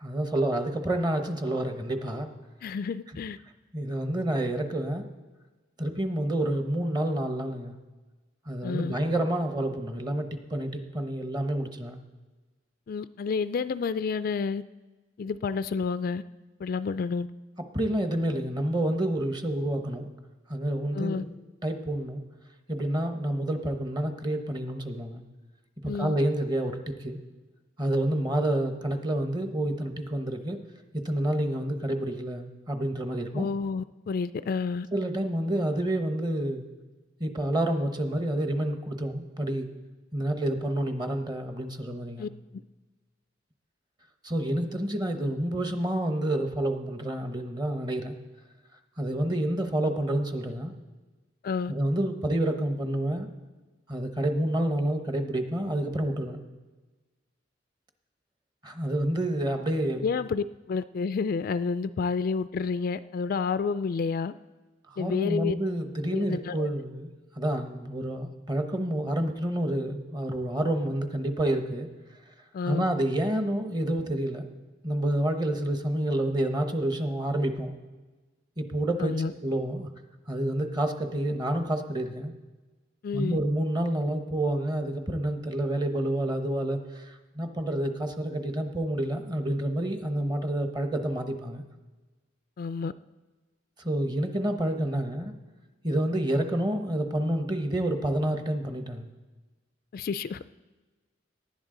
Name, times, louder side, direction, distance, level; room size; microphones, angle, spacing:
voice 1, 0.0-2.3 3.7-5.1 5.8-7.7 8.5-12.0 17.7-20.1 20.5-21.3 21.6-22.2 22.7-25.2 25.8-27.2 27.8-30.6 30.9-33.5 34.9-36.7 37.2-39.7 40.1-42.3 44.2-48.2 49.0-50.7 51.7-53.3 53.9-56.4 58.6-60.1 64.9-67.1 67.4-71.9 72.6-74.5 74.8-77.7 78.6-79.9 80.3-82.3 83.1-91.6 93.8-95.3 95.8-99.1, right 1 dB, 20° right, 0.9 m, -28 dB
voice 2, 2.6-3.4 8.6-8.9 12.9-14.6 15.2-16.2 16.6-17.3 20.9-21.2 25.9-26.2 33.3-34.9 42.2-42.3 51.4-51.7 60.0-64.3 65.0-65.6 66.1-66.7 72.5-72.8 79.0-79.3 83.0-83.4 92.6-92.9 99.9-100.4, left 5 dB, 50° left, 0.3 m, -30 dB
19.0 x 10.5 x 3.8 m
head